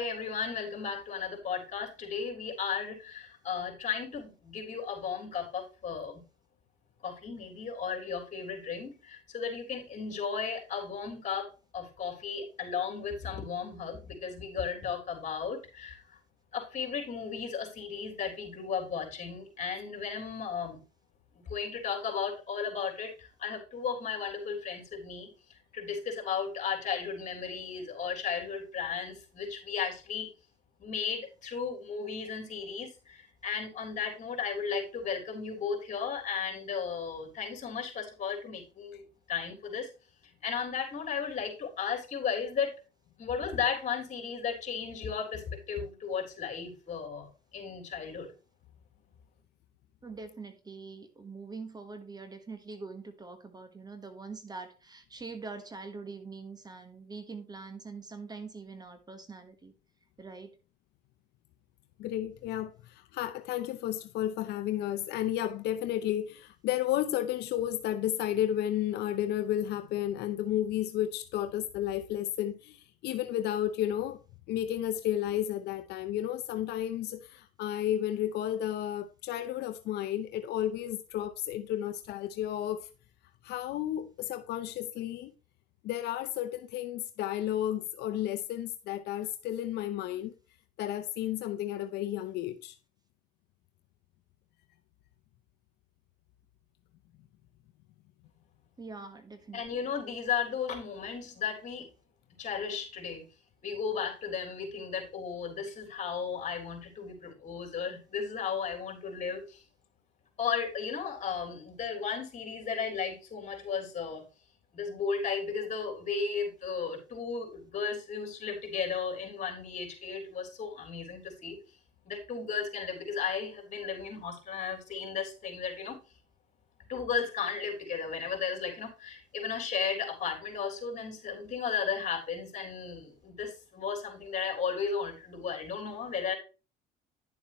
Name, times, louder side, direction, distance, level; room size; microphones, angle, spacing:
voice 1, 0.0-6.2 7.0-11.5 11.7-16.2 16.5-20.8 21.3-30.3 30.8-39.0 39.3-39.9 40.4-42.8 43.2-48.3 99.5-101.9 102.4-103.3 103.6-109.6 110.4-114.3 114.7-121.6 122.1-126.0 126.9-136.3, left 6 dB, 45° left, 3.7 m, -35 dB
voice 2, 50.0-59.7 60.2-60.5 98.8-99.6, right 4 dB, 25° right, 1.4 m, -44 dB
voice 3, 62.0-74.2 74.5-82.9 83.4-85.3 85.8-90.3 90.8-92.8, left 12 dB, 75° left, 0.6 m, -32 dB
10.5 x 7.2 x 3.1 m
cardioid pair, 110°, 17 cm